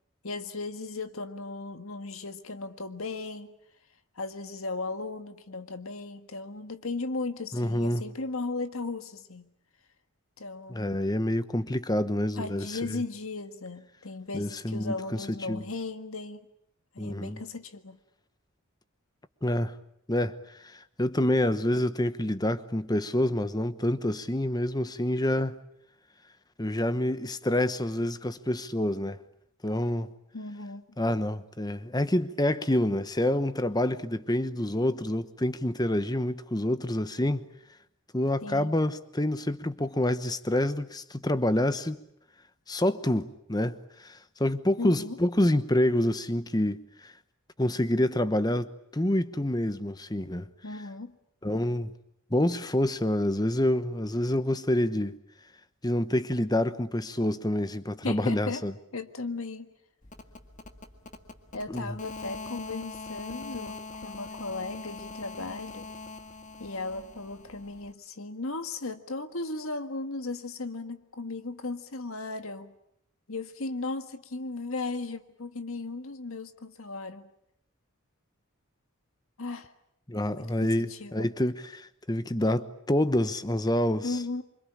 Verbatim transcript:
E às vezes eu tô no, nos dias que eu não tô bem, às vezes é o aluno que não tá bem, então depende muito, assim, é Uhum. sempre uma roleta russa, assim. Então, É, e é meio complicado mesmo, há deve dias e ser, dias, né? Tem deve vezes ser que os muito alunos não cansativo. rendem, aí é bem Uhum. cansativo. É, é. Eu também, às vezes, eu tenho que lidar com pessoas, mas não tanto assim, e mesmo assim já eu já me estresso às vezes com as pessoas, né? Então, Uhum. ah, não, é, é que é aquilo, né? Se é um trabalho que depende dos outros, ou tu tem que interagir muito com os outros assim, tu acaba Sim, tendo sempre um pouco mais de estresse do que se tu trabalhasse só tu, né? Só que poucos uhum. poucos empregos assim que tu conseguiria trabalhar tu e tu mesmo, assim, né? Uhum. Então, bom se fosse, ó, às vezes eu, às vezes eu gostaria de, de não ter que lidar com pessoas também, assim, para trabalhar, sabe? Eu também. Eu tava até conversando com uma colega de trabalho e ela falou pra mim assim: Nossa, todos os alunos essa semana comigo cancelaram. E eu fiquei, nossa, que inveja, porque nenhum dos meus cancelaram. Ah, é muito Ah, aí, aí cansativo. teve, teve que dar todas as aulas. Uhum.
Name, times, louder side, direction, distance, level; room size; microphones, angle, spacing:
voice 1, 0.2-3.5 4.1-9.5 10.4-11.1 12.4-16.4 16.9-18.0 30.3-30.8 38.4-38.7 44.8-45.2 50.6-51.1 58.0-58.6 58.9-59.7 61.5-65.9 66.6-72.7 73.3-77.3 79.4-79.7 80.3-81.3 84.0-84.4, left 3 dB, 70° left, 1.7 m, -36 dB
voice 2, 7.5-8.0 10.7-13.0 14.3-15.6 17.0-17.4 19.4-19.7 20.1-25.6 26.6-29.2 29.6-30.1 31.0-37.5 38.1-42.0 42.7-47.1 47.6-50.5 51.4-51.9 52.3-55.2 55.8-58.7 61.7-61.9 80.1-84.2, left 1 dB, 20° left, 1.0 m, -27 dB
sound 1, 60.0-67.9, left 3 dB, 35° left, 1.9 m, -42 dB
27.5 x 25.0 x 8.7 m
head